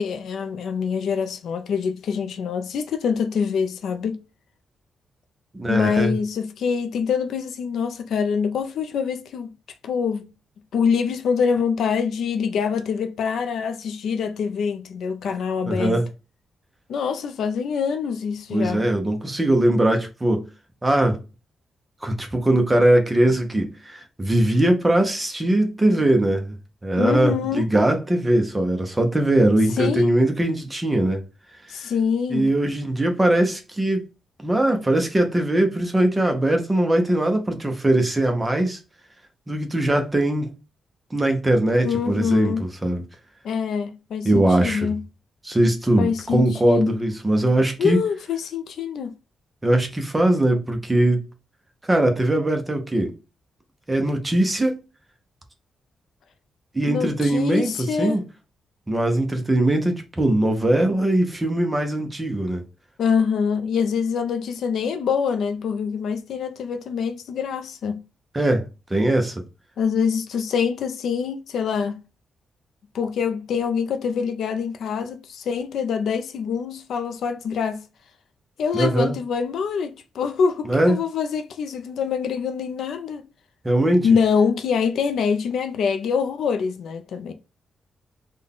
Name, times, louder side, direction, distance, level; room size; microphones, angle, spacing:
voice 1, 0.0-4.2 5.7-9.5 9.8-10.2 10.7-16.0 16.9-18.9 27.0-27.7 29.8-30.1 31.7-32.5 41.8-42.6 43.4-45.0 46.0-46.9 47.8-49.1 56.9-58.2 63.0-68.0 69.8-72.0 72.9-77.8 78.6-83.3 84.0-87.3, left 6 dB, 65° left, 0.4 m, -25 dB
voice 2, 5.5-6.1 15.7-16.0 18.5-20.4 20.8-21.2 22.0-26.5 26.8-31.2 32.3-34.1 34.4-38.8 39.5-40.5 41.1-43.0 44.2-44.9 45.4-48.0 49.6-51.2 51.8-53.1 53.9-54.8 56.7-58.2 58.9-62.6 68.3-68.6 68.9-69.3 78.7-79.2 80.7-81.0 83.6-84.1, right 1 dB, 10° right, 0.6 m, -21 dB
3.8 x 2.2 x 3.5 m
wide cardioid pair, 175°, 0 cm